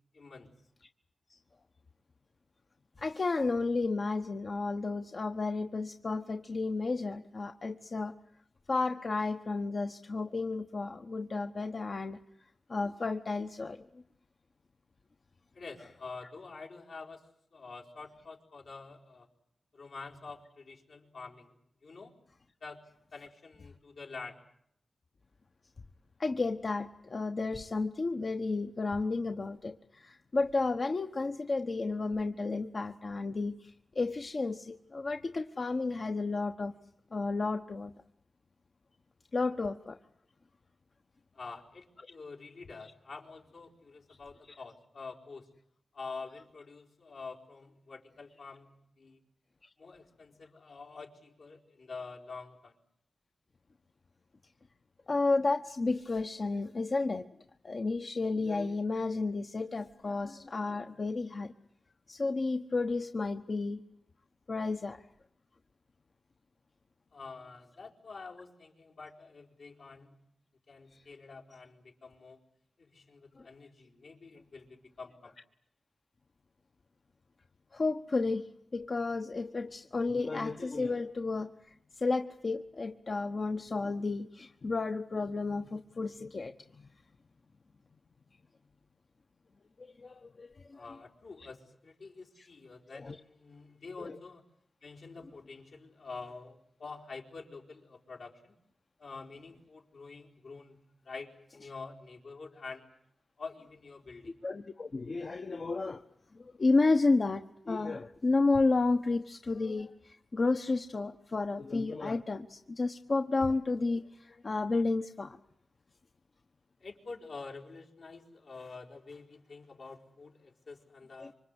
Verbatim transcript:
immense. I can only imagine all those uh, variables perfectly measured. Uh, it's a far cry from just hoping for good uh, weather and uh, fertile soil. It is, uh, though I do have a s- uh, soft spot for the uh, romance of traditional farming. You know, the connection to the land. I get that uh, there's something very grounding about it. But uh, when you consider the environmental impact and the efficiency, vertical farming has a lot of uh, lot to order, lot to offer. Uh, it uh, really does. I'm also curious about the cost. Uh, cost uh, will produce uh, from vertical farm be more expensive uh, or cheaper in the long run? Uh, that's big question, isn't it? Initially, I imagine the setup costs are very high, so the produce might be pricier. Uh, that's why I was thinking, but if they can't can scale it up and become more efficient with energy, maybe it will be become come. Hopefully, because if it's only accessible to a select few, it uh, won't solve the broader problem of uh, food security. Uh, true, uh, security is key. Uh, then they also mention the potential uh, for hyper local uh, production, uh, meaning food growing grown right in your neighborhood and or even your building. Imagine that uh, no more long trips to the grocery store for a few items. Just pop down to the uh, building's farm. It could uh, revolutionize uh, the way we think about food access and the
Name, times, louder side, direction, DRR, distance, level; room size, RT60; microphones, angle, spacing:
voice 1, 0.1-0.5 15.5-17.2 17.5-19.3 19.7-21.6 21.8-22.1 22.6-22.9 23.1-24.4 41.3-45.5 45.9-49.2 49.8-52.8 67.1-70.2 70.7-72.4 72.8-75.3 90.7-94.4 94.8-98.6 99.0-102.9 103.4-104.4 116.8-121.3, left 4 dB, 80° left, -1 dB, 4.5 m, -47 dB
voice 2, 3.0-8.1 8.7-12.2 12.7-13.9 26.2-36.7 37.1-37.9 39.3-40.0 42.0-42.1 55.1-57.3 57.6-61.5 62.1-63.8 64.5-65.0 70.9-71.0 73.4-73.5 77.7-86.9 89.8-90.8 91.4-91.5 92.4-92.5 92.9-93.2 94.0-94.2 104.2-106.0 106.3-115.4 121.2-121.3, left 3 dB, 55° left, 6 dB, 1.1 m, -32 dB
27.0 x 24.5 x 8.1 m, 0.76 s
cardioid pair, 60°, 0 cm